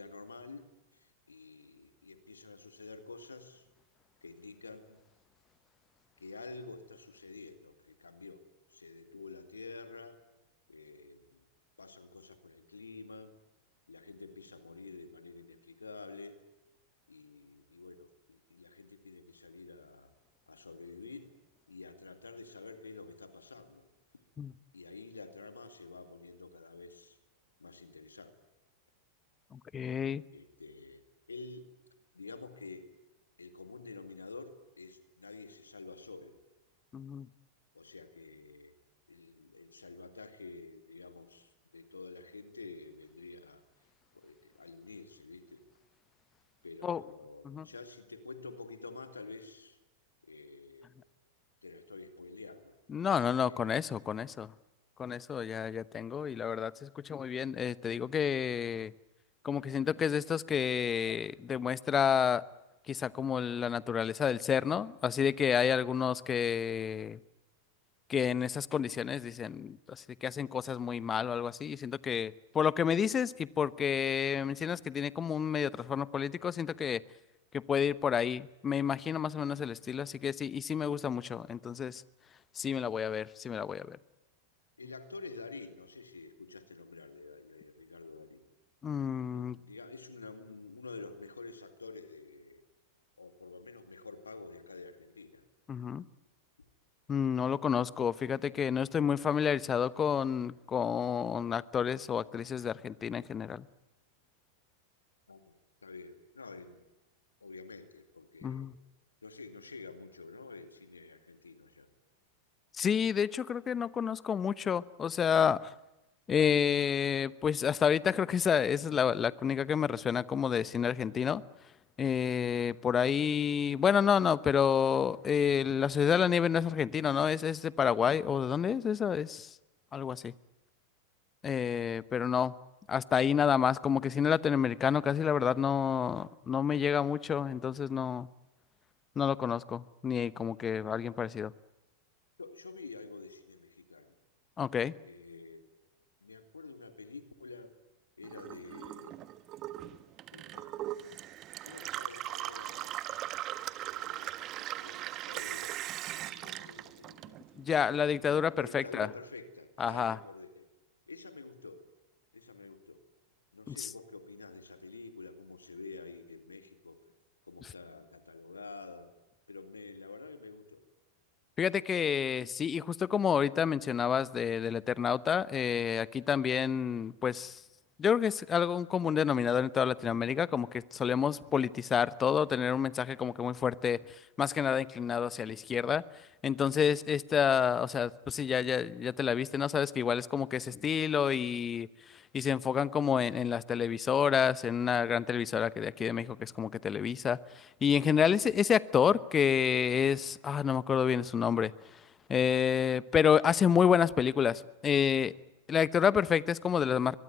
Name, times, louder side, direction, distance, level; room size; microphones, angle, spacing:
voice 1, 0.0-3.6 4.2-5.0 6.2-8.4 8.7-10.2 10.7-11.4 11.8-13.3 13.9-16.4 17.1-20.1 20.5-21.3 21.7-23.9 24.7-27.2 27.6-28.4 30.3-31.0 31.3-31.7 32.1-32.9 33.4-36.4 37.7-38.7 39.1-43.6 44.1-45.7 46.6-49.8 50.2-50.9 51.6-52.8 53.2-53.8 84.8-88.4 89.3-92.6 93.2-95.4 105.3-105.5 105.8-106.8 107.4-108.7 109.2-111.9 142.4-144.2 145.0-145.6 146.2-147.7 148.2-149.2 150.3-151.2 151.7-153.0 153.9-155.8 156.1-157.4 158.5-160.7 161.1-161.8 162.3-163.0 163.5-167.0 167.4-169.1 169.5-170.8 198.4-198.5, left 4 dB, 90° left, 2.3 m, -48 dB
voice 2, 29.5-30.2 36.9-37.3 46.8-47.0 47.4-47.7 52.9-54.5 55.0-58.9 59.4-62.4 62.9-67.2 68.1-77.0 77.5-82.0 82.6-84.0 88.8-89.6 95.7-96.0 97.1-103.6 108.4-108.7 112.8-115.7 116.3-121.4 122.0-129.5 129.9-130.3 131.4-132.5 132.9-138.3 139.2-141.5 144.6-144.9 157.6-159.1 159.8-160.2 163.7-163.9 171.6-177.6 178.0-184.0 184.4-186.0 186.4-191.9 192.3-201.7 202.3-205.3 205.7-207.1, left 7 dB, 25° left, 0.9 m, -29 dB
Gurgling / Water tap faucet / Sink (filling or washing), 148.2-157.8 158.1-158.9, right 13 dB, 40° right, 1.3 m, -40 dB
23.5 x 22.0 x 9.4 m
hypercardioid pair, 100°, 0 cm